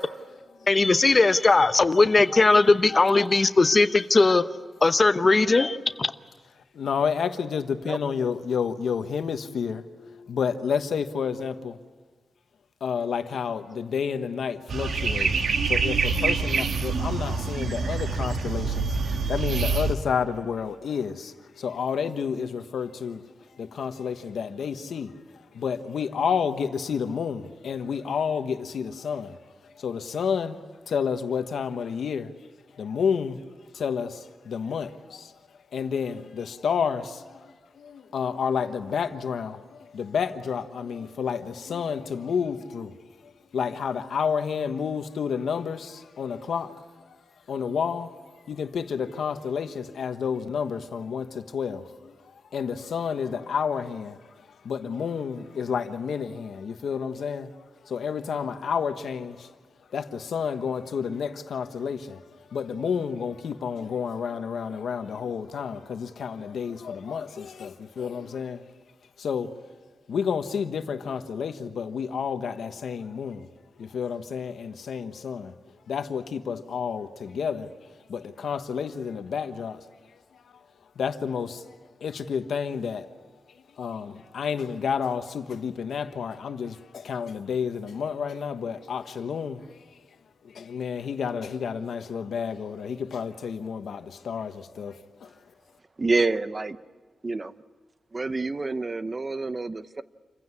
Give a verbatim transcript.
can't even see that sky. So wouldn't that calendar be only be specific to a certain region? No, it actually just depends on your your your hemisphere. But let's say, for example, uh, like how the day and the night fluctuate. So if a person, not, if I'm not seeing the other constellations, that means the other side of the world is. So all they do is refer to the constellation that they see. But we all get to see the moon, and we all get to see the sun. So the sun tell us what time of the year, the moon tell us the months, and then the stars uh, are like the background, the backdrop, I mean, for like the sun to move through. Like how the hour hand moves through the numbers on the clock, on the wall. You can picture the constellations as those numbers from one to twelve. And the sun is the hour hand, but the moon is like the minute hand. You feel what I'm saying? So every time an hour change, that's the sun going to the next constellation. But the moon gonna keep on going around and around and around the whole time because it's counting the days for the months and stuff. You feel what I'm saying? So we gonna see different constellations, but we all got that same moon. You feel what I'm saying? And the same sun. That's what keep us all together. But the constellations and the backdrops, that's the most intricate thing that um, I ain't even got all super deep in that part. I'm just counting the days in a month right now. But Akshalum, man, he got a he got a nice little bag over there. He could probably tell you more about the stars and stuff. Yeah, like, you know, whether you in the northern or the south,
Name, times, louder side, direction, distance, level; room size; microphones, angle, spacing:
voice 1, 0.7-4.4 4.8-6.1, left 3 dB, 30° left, 0.8 m, -19 dB
voice 2, 6.7-11.8 12.8-15.3 15.6-23.2 23.6-25.1 25.5-29.4 29.8-30.6 30.9-32.3 32.7-33.4 33.7-35.3 35.7-46.8 47.5-48.1 48.5-52.1 52.5-54.2 54.6-57.5 57.8-59.5 59.9-62.2 62.5-68.6 69.2-69.5 70.1-73.5 73.8-75.5 75.9-77.7 78.1-79.8 81.0-81.7 82.0-83.1 83.8-89.8 90.4-95.3, left 6 dB, 85° left, 1.2 m, -30 dB
sound 1, 14.7-20.0, right 4 dB, 75° right, 1.5 m, -26 dB
voice 3, 96.0-96.8 97.2-97.5 98.1-100.0, right 3 dB, 30° right, 0.6 m, -27 dB
28.0 x 15.5 x 9.7 m
wide cardioid pair, 140°, 0 cm